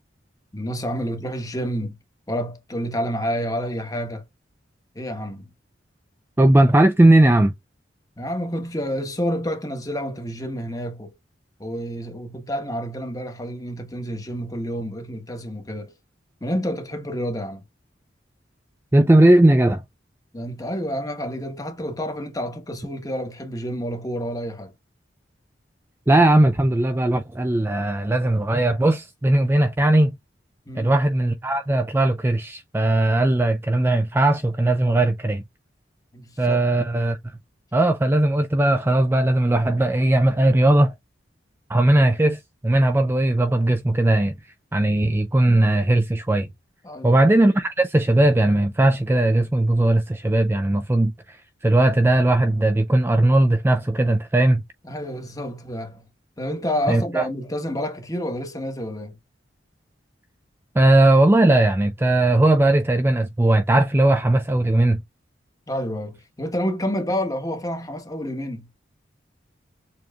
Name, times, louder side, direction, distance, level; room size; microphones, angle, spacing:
voice 1, 0.5-1.9 2.3-4.2 4.9-5.5 8.2-11.1 11.6-15.9 16.4-17.6 20.3-24.7 30.7-30.9 36.1-36.6 46.8-47.2 54.8-56.0 56.4-59.2 65.7-68.7, equal, 20° left, 1.2 m, -29 dB
voice 2, 6.4-7.5 18.9-19.8 26.1-30.1 30.7-35.4 36.4-37.2 37.7-40.9 41.7-44.3 44.7-46.5 47.0-51.4 51.6-54.6 56.9-57.3 60.8-65.0, right 1 dB, 15° right, 0.4 m, -18 dB
6.9 x 3.1 x 2.4 m
head